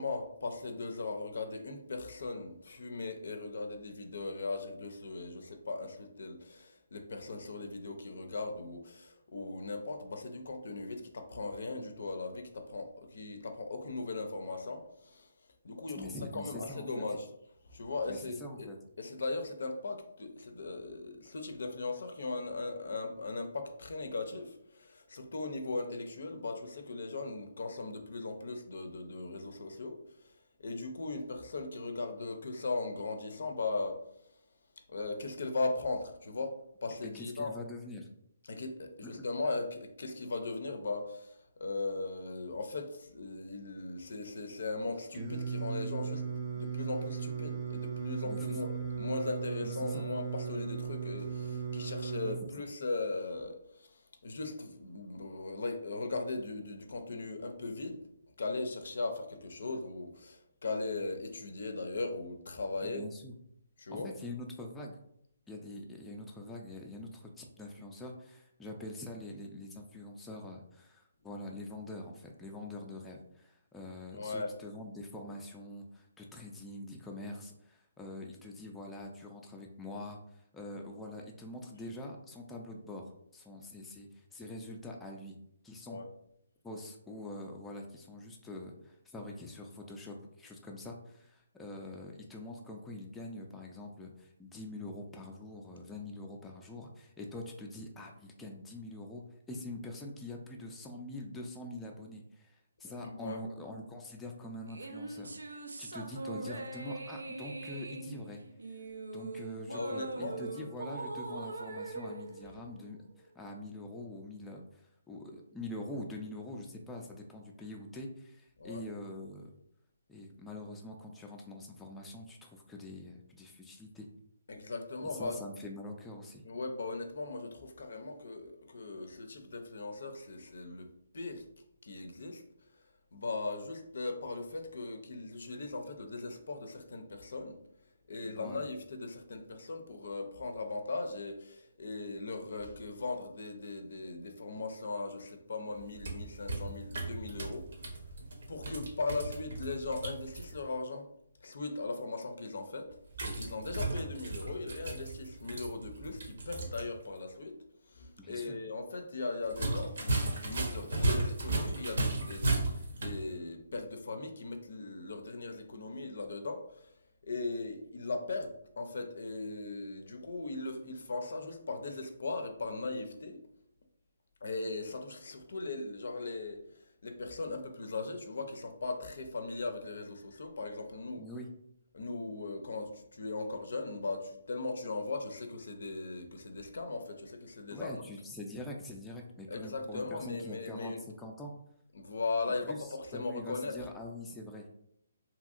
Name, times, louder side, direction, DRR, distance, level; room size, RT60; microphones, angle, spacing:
voice 1, 0.0-15.3 15.6-17.3 17.7-18.7 19.0-30.3 30.6-34.0 34.9-37.5 38.4-46.2 46.5-58.0 58.4-63.0 63.8-64.1 74.1-74.5 85.9-86.1 102.8-103.4 109.7-110.4 118.6-118.8 124.5-125.4 126.4-130.9 131.1-131.5 131.8-132.4 133.1-137.6 138.1-147.6 148.5-151.1 151.4-152.9 153.2-157.6 157.9-166.9 167.2-173.4 174.4-176.6 177.0-181.3 181.9-188.1 189.5-191.0 191.9-193.7, left 3 dB, 70° left, 6 dB, 0.5 m, -38 dB
voice 2, 15.9-17.1 18.1-18.8 37.1-38.1 39.0-39.3 48.2-48.4 49.6-50.1 52.2-52.7 62.8-63.3 63.9-65.0 65.5-85.3 85.6-86.0 86.6-99.2 99.5-108.4 108.7-108.8 109.1-119.5 120.1-124.1 125.0-126.4 138.2-138.6 158.2-158.6 181.2-181.5 187.7-191.5 192.6-194.7, left 1 dB, 10° left, 0 dB, 0.3 m, -44 dB
Singing, 45.1-52.4, right 6 dB, 40° right, 0.6 m, -37 dB
sound 1, 104.7-113.3, right 2 dB, 85° right, 0.3 m, -42 dB
sound 2, 145.8-150.5 153.1-156.8 157.1-157.2 159.5-163.2, right 2 dB, 70° right, 0.7 m, -35 dB
2.8 x 2.7 x 2.4 m, 0.74 s
hypercardioid pair, 150°, 0 cm